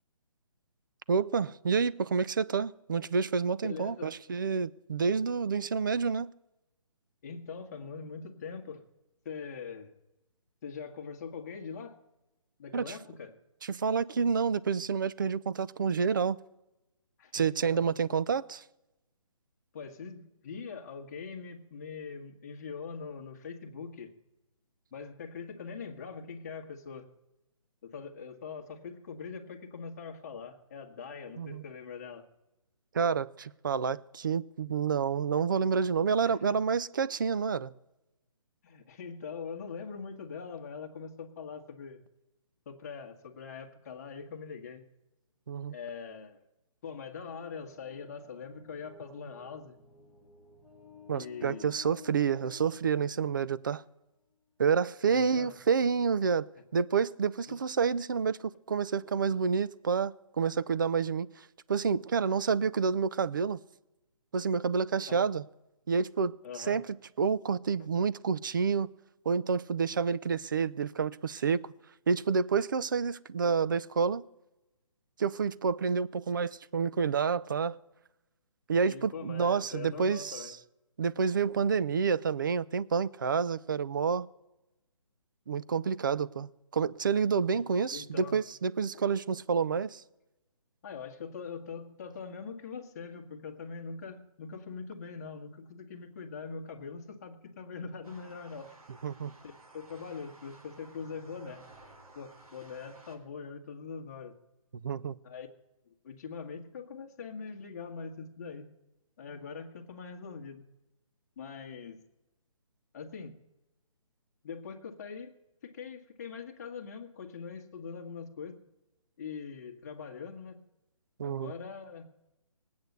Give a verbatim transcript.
Opa, e aí, pô, como é que você tá? Não te vejo faz mó tempão, Beleza? acho que desde o do ensino médio, né? Então, faz mu- muito tempo. Você, você já conversou com alguém de lá? Cara, Daquela te, época? te falar que não, depois do ensino médio perdi o contato com geral. Você, você ainda mantém contato? Pô, esses dias alguém me, me enviou no, no Facebook, mas você acredita que eu nem lembrava quem que era a pessoa? Eu só, eu só, só fui descobrir depois que começaram a falar. É a Daya, não sei se você Uhum. lembra dela. Cara, te falar que não, não vou lembrar de nome. Ela era, era mais quietinha, não era? Então, eu não lembro muito dela, mas ela começou a falar sobre, sobre, a, sobre a época lá, aí que eu me liguei. Uhum. É, pô, mas da hora eu saía, nossa, eu lembro que eu ia pras lan house Nossa, pior que eu e, sofria, eu sofria no ensino médio, tá? Eu era feio, então, feinho, viado. Depois, depois que eu fui sair do ensino médio, que eu comecei a ficar mais bonito, pá, comecei a cuidar mais de mim. Tipo assim, cara, eu não sabia cuidar do meu cabelo. Tipo assim, meu cabelo é ah, cacheado. E aí, tipo, eu aham, sempre, tipo, ou cortei muito curtinho, ou então, tipo, deixava ele crescer, ele ficava, tipo, seco. E aí, tipo, depois que eu saí da, es- da, da escola, que eu fui, tipo, aprender um pouco mais, tipo, me cuidar, pá. E aí, sim, tipo, pô, mas é, nossa, é normal também. depois, depois veio pandemia também, um tempão em casa, cara, mó, muito complicado, pô. Como- Você lidou bem com E- isso? Então, Depois, depois da escola a gente não se falou mais? ah, eu acho que eu tô, eu tô, tô, tô mesmo que você, viu? Porque eu também nunca, nunca fui muito bem, não. Nunca consegui me cuidar e meu cabelo, você sabe que também não é do melhor, não. Sempre foi trabalhoso, por isso que eu sempre usei boné. Pô, boné salvou eu em todas as horas. Aí, ultimamente que eu comecei a me ligar mais nisso daí. Aí agora que eu tô mais resolvido. Mas, assim, depois que eu saí, fiquei, fiquei mais em casa mesmo. Continuei estudando algumas coisas e trabalhando, né? Uhum. Agora.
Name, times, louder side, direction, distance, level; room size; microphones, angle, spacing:
voice 1, 1.1-6.3 12.7-13.0 13.7-16.4 17.3-18.6 31.4-31.6 32.9-37.7 45.5-45.7 51.1-53.8 54.6-56.5 56.7-61.3 61.7-63.6 64.3-65.4 65.9-66.9 67.2-68.9 69.3-71.6 72.1-74.2 75.2-77.8 78.7-80.5 81.0-84.3 85.5-90.0 99.0-99.3 104.8-105.2 121.2-121.5, right 6 dB, 35° right, 0.4 m, -29 dB
voice 2, 3.6-4.1 7.2-8.8 9.2-9.9 10.6-12.0 12.6-13.4 17.2-17.9 19.7-24.1 24.9-27.0 27.8-32.2 36.3-36.4 38.6-42.0 42.6-44.8 45.7-46.4 46.8-49.8 51.1-51.8 55.1-55.6 57.5-57.6 65.1-65.2 66.4-66.8 78.8-80.5 87.5-87.6 87.9-88.4 88.9-89.0 90.8-98.7 99.4-101.6 102.1-104.3 105.2-105.5 106.0-108.7 109.2-110.6 111.4-112.0 112.9-113.3 114.4-115.3 115.6-118.6 119.2-120.6 121.2-122.1, left 5 dB, 30° left, 1.5 m, -42 dB
sound 1, 46.9-53.8, left 5 dB, ahead, 0.9 m, -54 dB
sound 2, 98.0-103.2, right 2 dB, 80° right, 4.3 m, -55 dB
19.5 x 8.5 x 7.9 m
hypercardioid pair, 170°, 18 cm